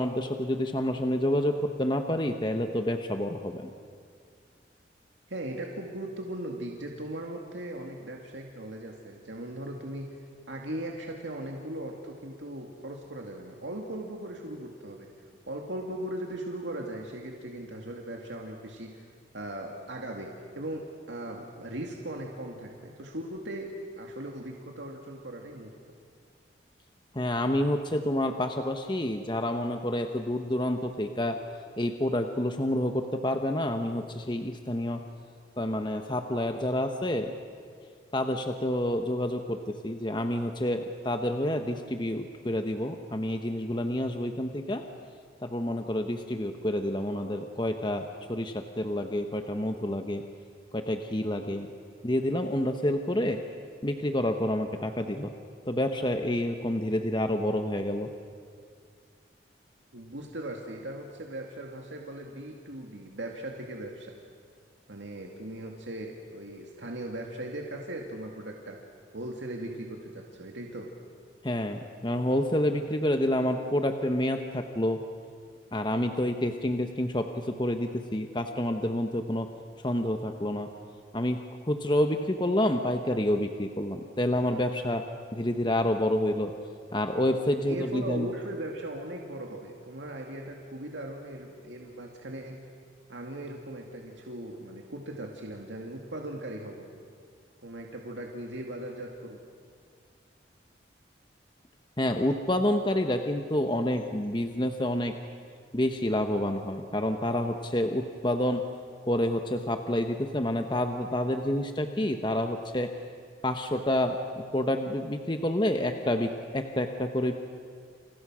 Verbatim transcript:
আমাদের সাথে যদি সামনাসামনি যোগাযোগ করতে না পারি তাহলে তো ব্যবসা বড় হবে না। হ্যাঁ, এটা খুব গুরুত্বপূর্ণ দিক যে তোমার মধ্যে অনেক ব্যবসায়িক নলেজ আছে। যেমন ধরো তুমি আগে একসাথে অনেকগুলো অর্থ কিন্তু খরচ করা যাবে না, অল্প অল্প করে শুরু করতে হবে। অল্প অল্প করে যদি শুরু করা যায় সেক্ষেত্রে কিন্তু আসলে ব্যবসা অনেক বেশি আগাবে এবং রিস্ক অনেক কম থাকবে। তো শুরুতে আসলে অভিজ্ঞতা অর্জন করাটাই মূল। হ্যাঁ, আমি হচ্ছে তোমার পাশাপাশি যারা মনে করে এত দূর দূরান্ত থেকে এই প্রোডাক্টগুলো সংগ্রহ করতে পারবে না, আমি হচ্ছে সেই স্থানীয় মানে সাপ্লায়ার যারা আছে তাদের সাথেও যোগাযোগ করতেছি যে আমি হচ্ছে তাদের হয়ে ডিস্ট্রিবিউট করে দিব। আমি এই জিনিসগুলো নিয়ে আসবো এখান থেকে, তারপর মনে করো ডিস্ট্রিবিউট করে দিলাম। ওনাদের কয়টা সরিষার তেল লাগে, কয়টা মধু লাগে, কয়টা ঘি লাগে দিয়ে দিলাম। ওনারা সেল করে বিক্রি করার পর আমাকে টাকা দিল। তো ব্যবসা এইরকম ধীরে ধীরে আরো বড় হয়ে গেল। বুঝতে পারছি, এটা হচ্ছে ব্যবসার ভাষায় বলে বি টু বি, ব্যবসা থেকে ব্যবসা। মানে তুমি হচ্ছে ওই স্থানীয় ব্যবসায়ীদের কাছে তোমার প্রোডাক্টটা হোলসেলে বিক্রি করতে চাচ্ছ, এটাই তো? হ্যাঁ, হোলসেলে বিক্রি করে দিলে আমার প্রোডাক্টের মেয়াদ থাকলো, আর আমি তো এই টেস্টিং টেস্টিং সব কিছু করে দিতেছি, কাস্টমারদের মধ্যে কোনো সন্দেহ থাকলো না। আমি খুচরাও বিক্রি করলাম, পাইকারিও বিক্রি করলাম, তাহলে আমার ব্যবসা ধীরে ধীরে আরো বড় হইলো। আর ওয়েবসাইট যেহেতু ডিজাইন, ব্যবসা অনেক বড় হবে। তোমার আইডিয়াটা খুবই দারুণ। এর মাঝখানে আমিও এরকম একটা কিছু মানে করতে চাচ্ছিলাম যে আমি উৎপাদনকারী হব, কোনো একটা প্রোডাক্ট নিজেই বাজারজাত করব। হ্যাঁ, উৎপাদনকারীরা কিন্তু অনেক বিজনেসে অনেক বেশি লাভবান হয়, কারণ তারা হচ্ছে উৎপাদন করে হচ্ছে সাপ্লাই দিতেছে। মানে তাদের জিনিসটা কি, তারা হচ্ছে পাঁচশোটা প্রোডাক্ট বিক্রি করলে একটা একটা একটা করে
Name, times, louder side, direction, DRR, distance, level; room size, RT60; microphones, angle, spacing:
voice 1, 0.0-3.7 27.1-31.4 31.8-35.0 35.6-37.3 38.1-44.8 45.4-50.2 50.7-51.7 52.0-53.4 53.8-55.3 55.7-58.1 71.4-75.0 75.7-79.5 79.8-80.7 81.1-81.4 81.7-85.0 85.3-86.5 86.9-88.3 102.0-105.1 105.7-108.6 109.1-112.9 113.4-117.3, left 1 dB, 25° left, 6 dB, 1.1 m, -28 dB
voice 2, 5.3-15.1 15.5-19.1 19.3-20.3 20.6-23.7 24.0-25.7 59.9-64.2 64.9-68.8 69.1-70.9 87.7-92.6 93.1-96.9 97.6-99.4, right 1 dB, 85° right, 1 dB, 2.4 m, -38 dB
29.0 x 29.0 x 6.3 m, 2.1 s
head